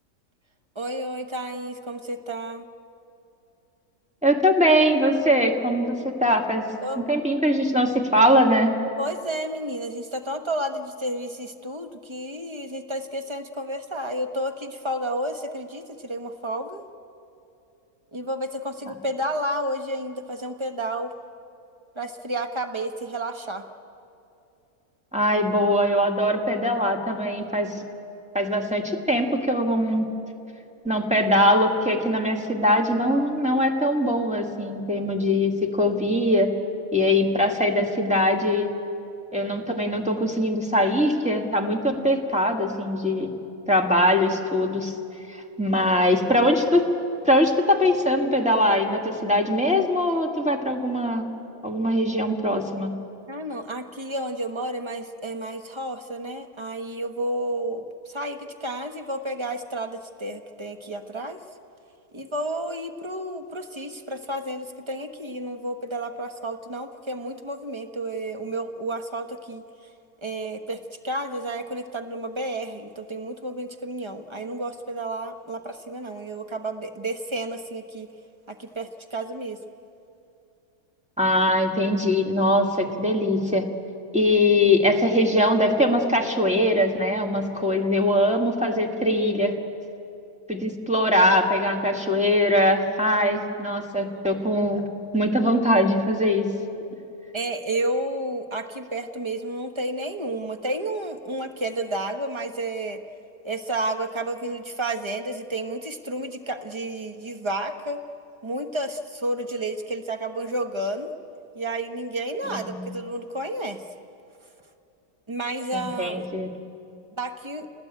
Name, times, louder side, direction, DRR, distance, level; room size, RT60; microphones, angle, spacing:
voice 1, 0.7-2.7 6.8-7.2 9.0-16.8 18.1-21.1 21.9-23.6 53.3-61.4 62.1-69.6 70.2-70.8 71.0-78.1 78.5-79.6 97.3-103.0 103.4-108.0 108.4-111.1 111.5-113.8 115.3-116.3 117.2-117.7, right 1 dB, 20° right, 6 dB, 1.2 m, -31 dB
voice 2, 4.2-6.6 7.1-8.7 25.1-27.7 28.3-30.1 30.8-36.5 36.9-38.7 39.3-43.3 43.7-44.9 45.3-46.8 47.2-51.3 51.6-52.9 81.2-83.6 84.1-89.5 90.5-94.9 95.1-96.5 112.5-112.9 115.7-116.5, left 1 dB, 5° right, 1 dB, 2.0 m, -22 dB
28.5 x 19.5 x 8.9 m, 2.7 s
omnidirectional pair, 1.6 m